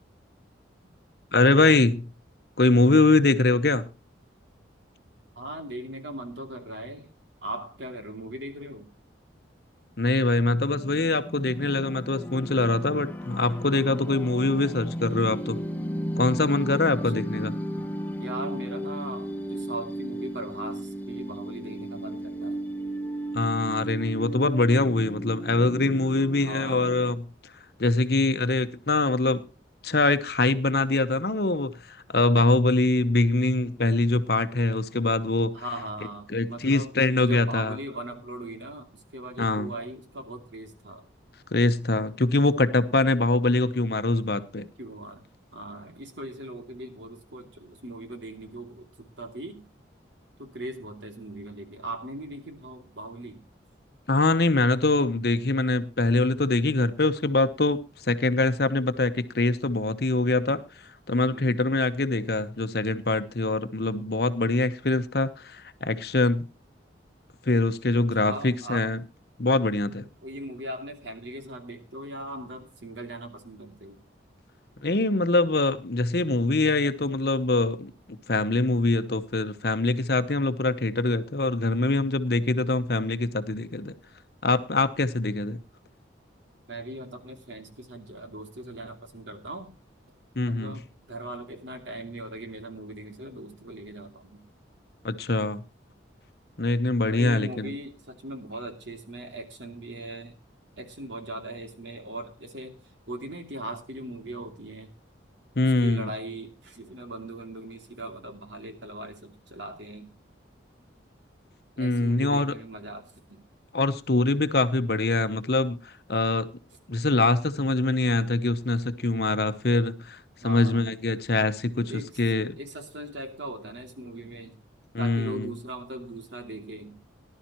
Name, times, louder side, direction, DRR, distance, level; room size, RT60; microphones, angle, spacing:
voice 1, 1.3-2.1 2.6-3.9 10.0-15.6 16.2-17.5 23.3-27.2 27.8-29.4 29.8-35.5 36.3-37.8 39.4-39.7 41.5-44.7 54.1-57.8 58.1-60.6 61.1-66.5 67.5-69.0 69.4-70.1 74.8-77.9 78.3-83.9 84.4-85.6 90.4-90.7 95.0-95.6 96.6-97.7 105.6-106.1 111.8-112.5 113.7-116.5 116.9-120.2 120.4-121.9 122.2-122.6 124.9-125.5, left 2 dB, 55° left, 11 dB, 0.9 m, -23 dB
voice 2, 5.4-7.1 7.4-8.9 13.9-14.0 17.0-17.1 18.2-22.7 26.1-26.9 35.5-36.9 37.2-41.0 44.8-45.3 45.5-49.6 50.4-53.4 61.3-61.6 68.1-68.9 70.2-74.0 86.7-89.7 90.4-94.4 97.1-100.4 100.8-102.8 103.1-104.9 105.6-110.1 111.8-113.4 120.4-120.9 121.9-122.1 122.6-124.6 125.0-127.0, right 1 dB, 75° right, 4 dB, 2.7 m, -39 dB
sound 1, 10.7-27.1, equal, 10° left, 1.0 m, -35 dB
19.0 x 11.5 x 3.0 m, 0.31 s
head